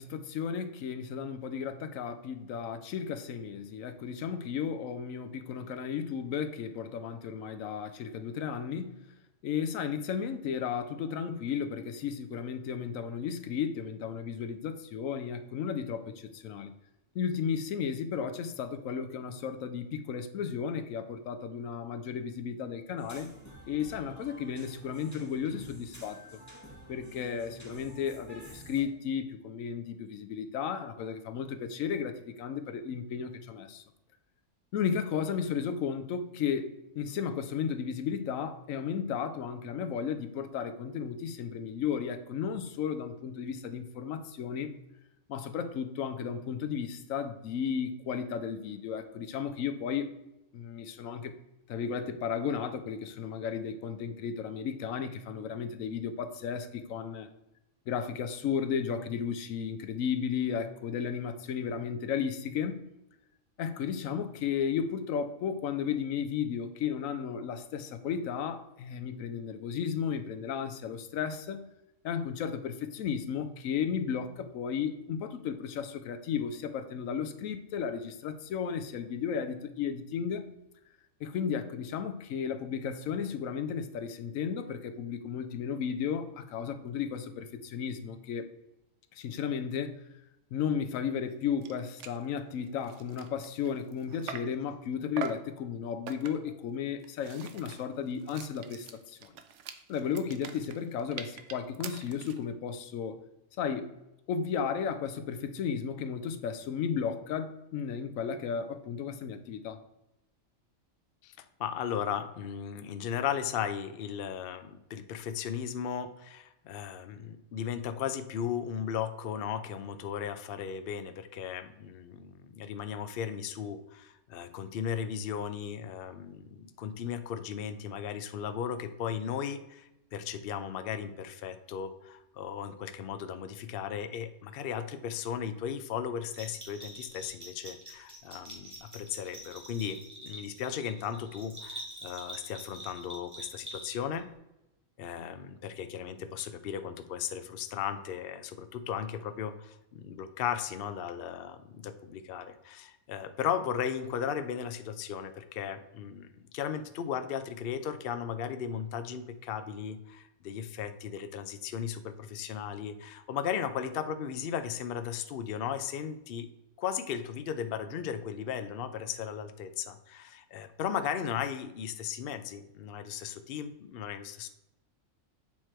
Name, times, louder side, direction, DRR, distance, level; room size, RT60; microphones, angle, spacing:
voice 1, 0.0-9.0 9.4-16.7 17.1-23.3 23.7-26.4 26.9-33.8 34.7-44.7 45.3-50.1 50.5-51.4 51.7-57.3 57.9-62.8 63.6-71.6 72.0-80.5 81.2-88.4 89.1-89.9 90.5-99.3 99.9-103.2 103.6-103.9 104.3-109.8, left 7 dB, 85° left, 9 dB, 1.0 m, -34 dB
sound 1, 23.0-28.8, equal, 15° left, 1.1 m, -50 dB
sound 2, 91.3-91.4 91.6-91.7 92.0-92.2 92.7-94.6 95.2-95.5 96.1-96.5 97.0-102.4, right 8 dB, 70° right, 0.9 m, -43 dB
voice 2, 111.2-144.3 145.0-166.5 166.8-174.5, left 8 dB, 65° left, 10 dB, 0.6 m, -36 dB
Bell, 136.3-144.2, equal, 15° right, 1.6 m, -45 dB
7.3 x 3.1 x 4.3 m, 0.89 s
omnidirectional pair, 1.4 m